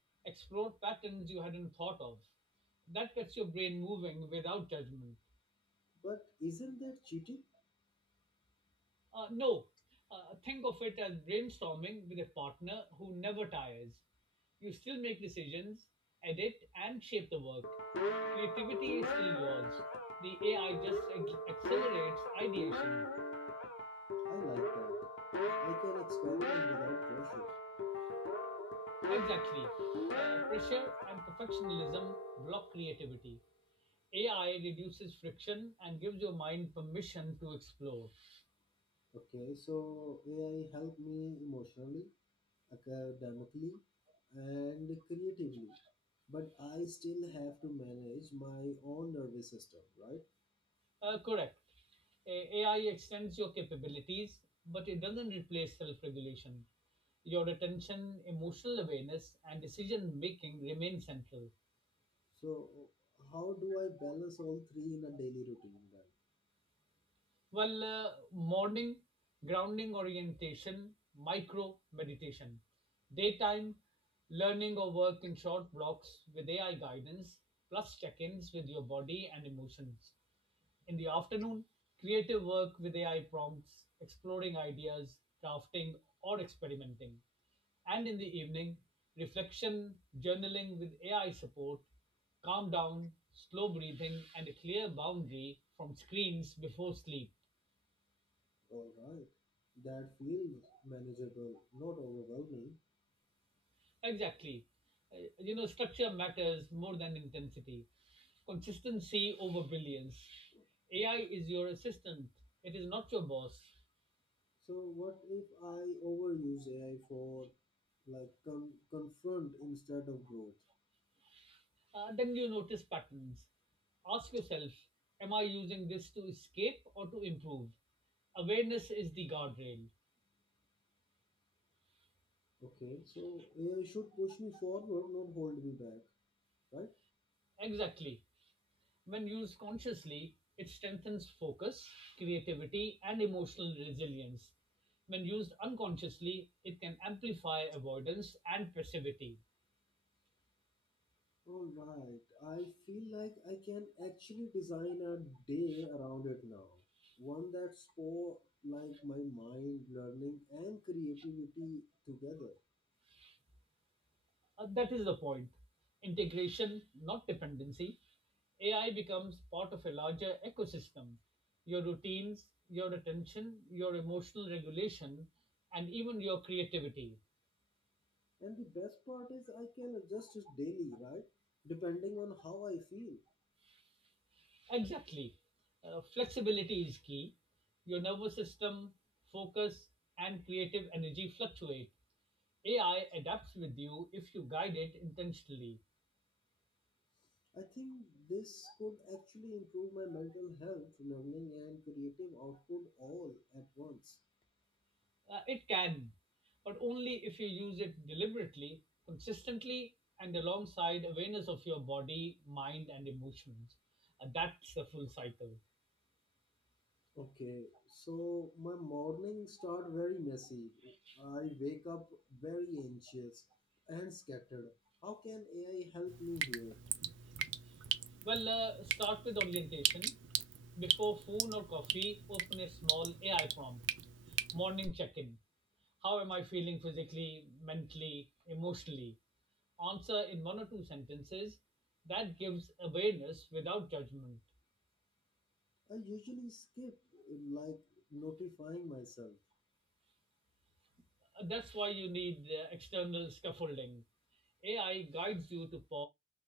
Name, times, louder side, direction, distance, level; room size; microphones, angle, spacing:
voice 1, 0.2-2.2 2.9-5.1 9.1-9.7 10.1-13.9 14.6-15.8 16.2-17.6 18.3-19.8 20.2-23.0 29.1-33.4 34.1-38.4 51.0-51.5 52.3-54.4 54.6-56.6 57.2-61.5 64.0-64.1 67.5-69.0 69.4-72.6 73.1-73.8 74.3-77.4 77.7-80.0 80.9-81.6 82.0-85.1 85.4-87.2 87.9-88.8 89.2-91.8 92.4-97.3 104.0-104.6 105.1-107.8 108.1-110.5 110.9-112.3 112.6-113.7 121.3-121.6 121.9-123.4 124.0-124.8 125.2-127.7 128.3-129.9 137.6-138.2 139.1-140.3 140.6-144.5 145.1-149.4 157.0-157.1 163.1-163.4 164.6-165.5 166.0-167.9 168.6-171.2 171.7-172.4 172.7-175.3 175.7-177.2 183.7-183.8 184.6-185.3 185.8-187.3 187.9-188.9 189.3-189.9 190.2-191.9 192.6-195.8 205.3-206.1 206.6-208.8 209.1-209.9 210.2-213.7 214.2-215.6 221.1-221.2 228.2-230.1 230.8-233.8 234.5-235.4 236.0-239.1 239.8-241.6 242.0-244.4 251.3-254.0 254.6-256.0, right 2 dB, 30° right, 0.7 m, -41 dB
voice 2, 6.0-7.4 24.3-25.0 25.6-27.5 39.1-42.1 42.7-43.8 44.3-45.8 46.3-50.3 62.4-62.9 63.2-66.1 98.7-99.3 99.8-102.8 110.5-110.6 114.7-117.6 118.1-120.6 132.6-136.1 136.7-137.0 151.5-156.8 157.2-161.8 162.1-162.6 178.4-181.3 181.6-183.2 197.5-204.2 217.2-223.4 223.9-224.7 225.0-226.8 245.9-247.8 248.1-249.4, left 2 dB, 25° left, 0.4 m, -45 dB
sound 1, 17.6-33.0, left 2 dB, 75° left, 0.6 m, -39 dB
Drip, 226.1-234.9, right 10 dB, 75° right, 0.4 m, -40 dB
3.0 x 2.1 x 3.1 m
head